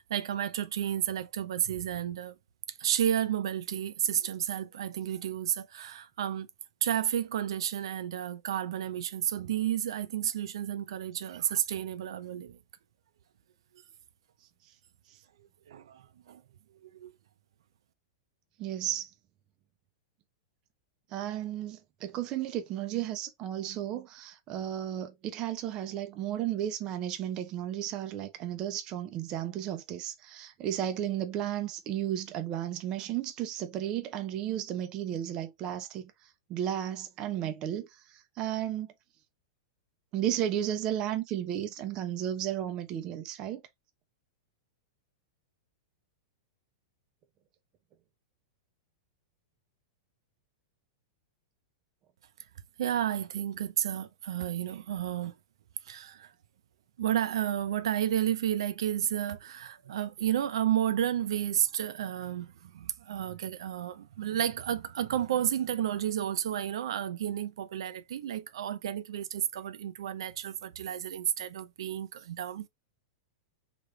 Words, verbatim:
like a metro trains, electro buses, and uh, shared mobility systems help, I think, reduce uh, um, traffic congestion and uh, carbon emissions. So these, I think, solutions encourage uh, sustainable urban living. Yes. And eco-friendly technology has also uh, it also has like modern waste management technologies are like another strong examples of this. Recycling the plants used advanced machines to separate and reuse the materials like plastic, glass, and metal, and this reduces the landfill waste and conserves the raw materials, right? Yeah, I think it's a uh, you know uh, what I uh, what I really feel like is uh, uh, you know a modern waste um, uh, okay, uh, like a, a composing technology is also uh, you know uh, gaining popularity. Like organic waste is covered into a natural fertilizer instead of being dumped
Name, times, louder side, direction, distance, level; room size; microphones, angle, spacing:
voice 1, 0.0-2.4 2.7-6.5 6.8-12.6 15.7-16.4 16.8-17.1 52.8-55.3 55.8-56.3 57.0-72.7, right 10 dB, 80° right, 0.5 m, -31 dB
voice 2, 18.6-19.1 21.1-36.1 36.5-38.9 40.1-43.6, right 11 dB, 25° right, 0.5 m, -34 dB
3.3 x 2.9 x 2.4 m
supercardioid pair, 165°, 3 cm